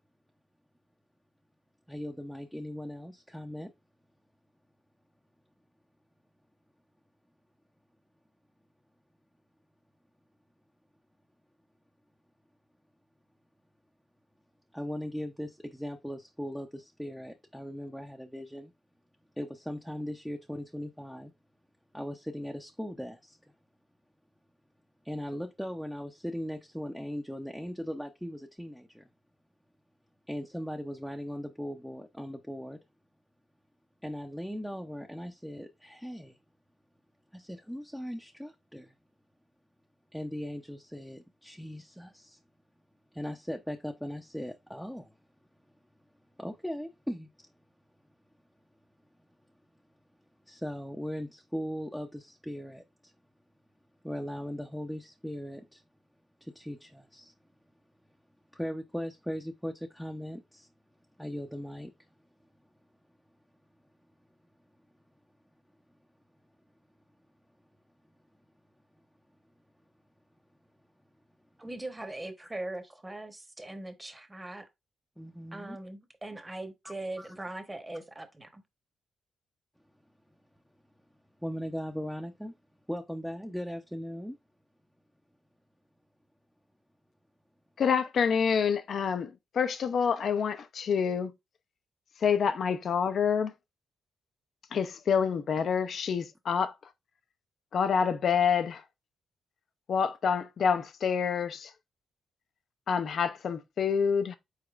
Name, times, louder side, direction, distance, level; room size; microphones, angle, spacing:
voice 1, 1.9-3.7 14.7-18.7 19.4-21.3 21.9-23.4 25.0-29.0 30.3-32.8 34.0-36.4 37.3-38.9 40.1-42.4 43.1-45.1 46.4-47.3 50.5-53.1 54.0-55.8 56.4-57.3 58.5-60.7 61.2-61.9 75.2-75.8 76.8-77.3 81.4-82.5 82.9-84.4, equal, ahead, 0.6 m, -38 dB
voice 2, 71.6-74.6 75.5-78.6, right 2 dB, 15° right, 1.0 m, -40 dB
voice 3, 87.8-91.3 92.2-93.5 94.7-96.7 97.7-98.8 99.9-101.7 102.9-104.4, left 6 dB, 60° left, 0.6 m, -27 dB
5.0 x 4.2 x 2.4 m
cardioid pair, 90°, 0 cm